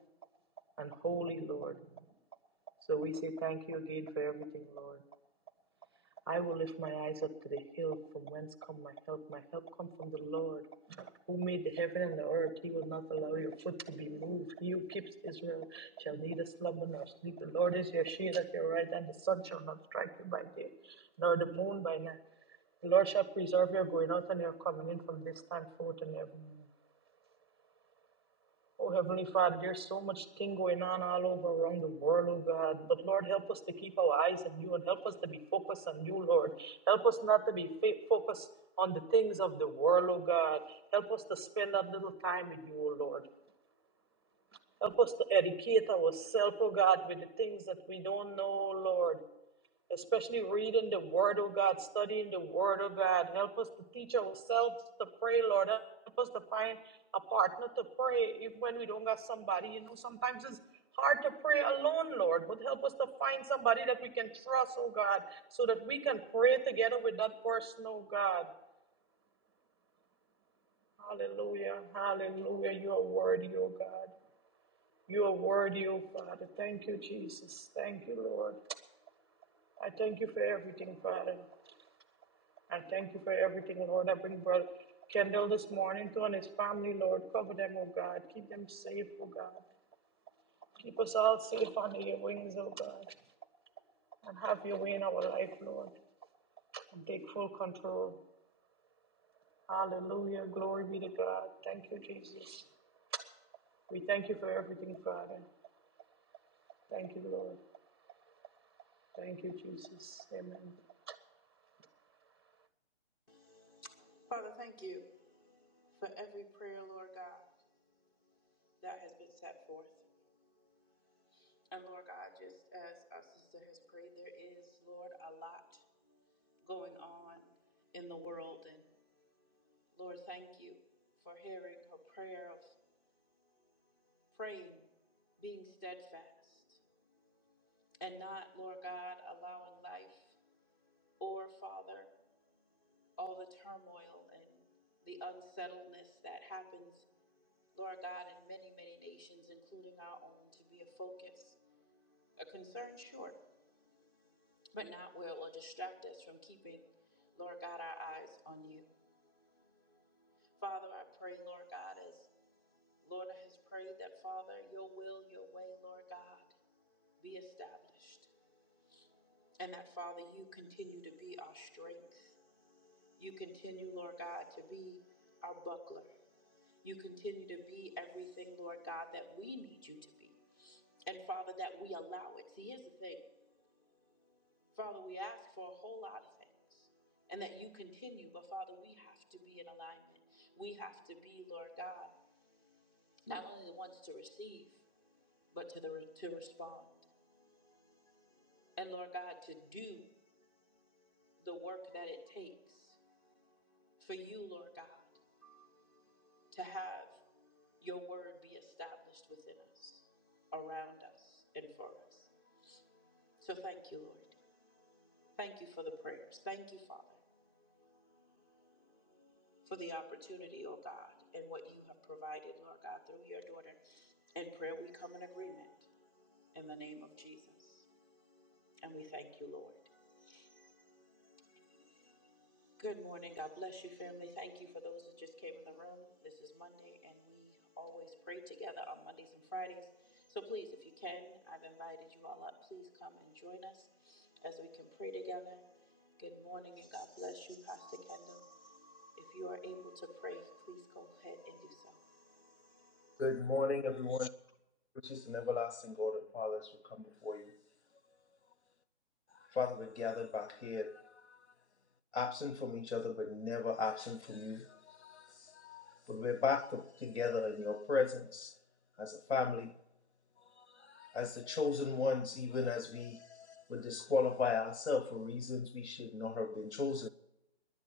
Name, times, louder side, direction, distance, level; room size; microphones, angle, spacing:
voice 1, 0.8-1.8 2.9-5.0 6.3-10.6 10.9-22.2 22.8-26.7 28.8-38.5 38.8-43.2 44.8-49.2 49.9-53.7 53.9-55.8 56.2-56.8 57.1-60.6 61.0-68.5 71.0-74.1 75.1-78.5 79.8-81.5 82.7-84.7 85.1-89.6 90.8-93.1 94.2-95.9 96.7-98.2 99.7-102.6 103.1-103.2 103.9-105.4 106.9-107.6 109.1-110.7 111.1-111.2, right 6 dB, 25° right, 0.7 m, -34 dB
voice 2, 113.3-117.4 118.8-120.1 120.6-120.7 121.3-126.2 126.6-127.5 127.9-128.9 130.0-130.8 131.2-132.7 134.4-134.9 135.4-136.8 138.0-140.4 141.2-142.1 142.9-147.0 147.7-153.6 153.9-154.0 154.5-166.5 167.0-183.2 184.2-184.4 184.7-192.1 192.4-195.2 195.5-200.5 201.2-253.2, equal, 20° left, 1.1 m, -49 dB
voice 3, 253.2-254.3 255.0-257.6 259.5-261.0 261.3-261.4 262.1-268.5 269.0-269.7 270.6-277.1, left 4 dB, 80° left, 0.7 m, -36 dB
11.0 x 8.7 x 9.8 m
figure-of-eight pair, 145°, 33 cm